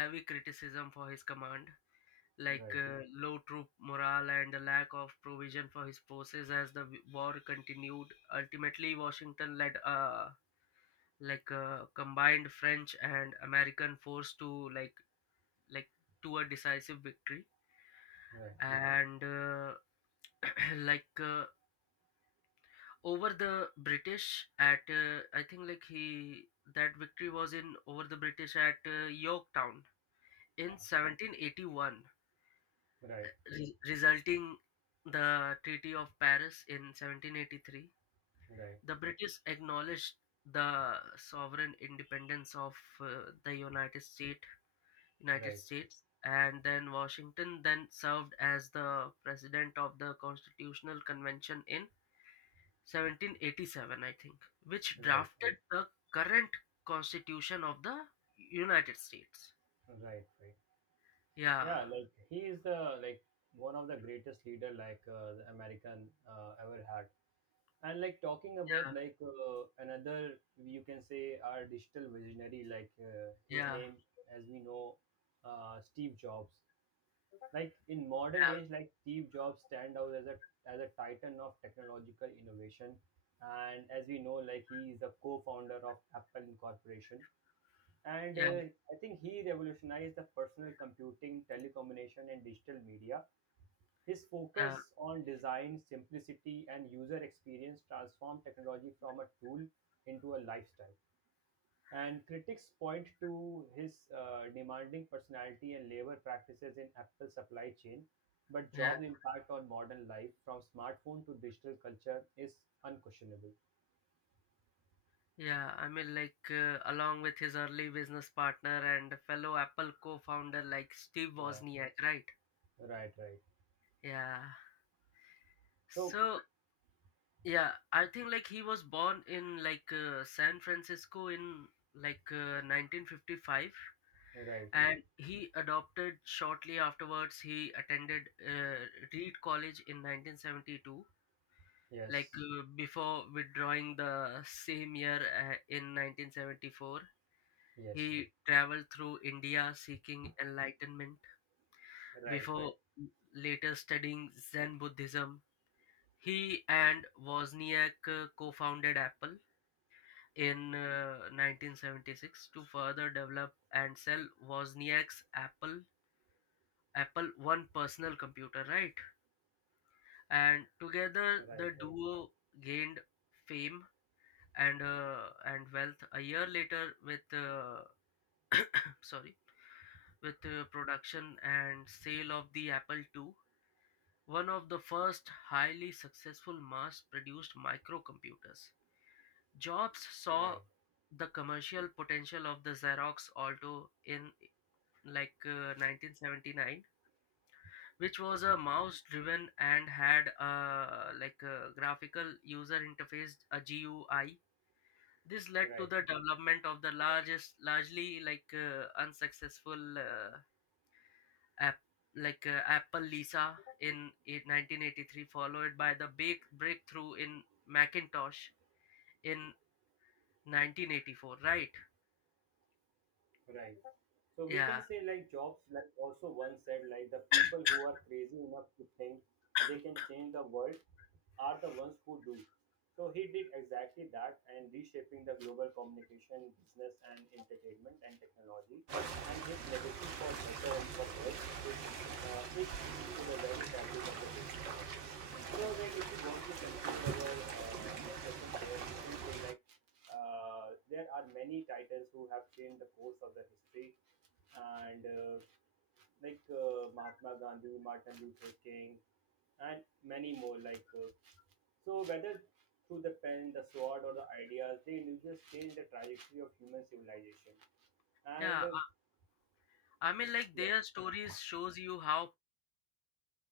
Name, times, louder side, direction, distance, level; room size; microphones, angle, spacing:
voice 1, 0.0-1.8 2.4-10.3 11.2-14.9 15.7-15.8 16.2-17.4 17.9-19.8 20.4-21.5 22.7-26.4 26.7-29.8 30.6-32.0 33.2-34.6 35.1-37.9 38.8-40.1 40.5-44.6 45.2-45.8 46.2-51.9 52.2-52.4 52.9-54.3 54.7-55.9 56.1-56.5 56.9-58.1 58.4-59.5 61.4-61.7 68.7-68.9 73.5-73.9 78.3-78.6 84.7-84.8 88.4-88.6 94.6-94.8 101.9-102.0 108.7-109.0 115.4-122.2 124.0-124.7 125.2-125.4 125.9-126.4 127.4-131.7 131.9-133.9 134.2-141.0 142.1-147.1 147.9-151.3 151.8-152.7 153.0-155.4 156.2-159.4 159.9-165.8 166.9-169.1 170.1-172.3 172.6-173.0 173.5-173.9 174.5-177.8 178.5-179.3 179.6-183.3 184.3-188.7 189.6-190.6 191.2-194.3 195.0-196.8 197.5-204.4 205.3-210.4 211.6-211.8 212.1-217.4 217.7-218.5 219.2-219.5 220.5-221.9 224.5-224.9 227.3-227.9 229.5-230.1 246.3-246.4 268.4-268.9 270.0-272.4, left 11 dB, 50° left, 0.6 m, -38 dB
voice 2, 38.5-38.8 45.3-45.6 55.0-55.2 59.9-60.5 61.6-63.2 63.5-67.1 67.8-74.0 74.3-74.9 75.4-76.5 77.5-83.0 83.4-87.2 88.0-93.2 94.1-99.7 100.1-100.9 101.9-108.0 108.5-112.5 112.8-113.5 121.4-121.6 122.8-123.4 126.0-126.2 134.3-134.7 141.9-142.2 147.8-148.1 152.1-152.7 171.4-171.9 190.3-190.6 205.6-205.9 223.5-223.8 224.4-229.2 229.7-230.8 231.4-232.5 233.0-238.8 239.3-241.8 242.2-244.9 245.3-253.5 253.7-253.9 254.5-255.5 256.0-259.0 259.6-261.3 261.9-262.5 262.9-267.6 268.2-268.8 270.6-270.7 271.3-271.4, right 8 dB, 45° right, 1.2 m, -44 dB
sound 1, 238.9-249.5, right 6 dB, 65° right, 1.0 m, -43 dB
3.6 x 2.4 x 2.7 m
figure-of-eight pair, 70°, 50 cm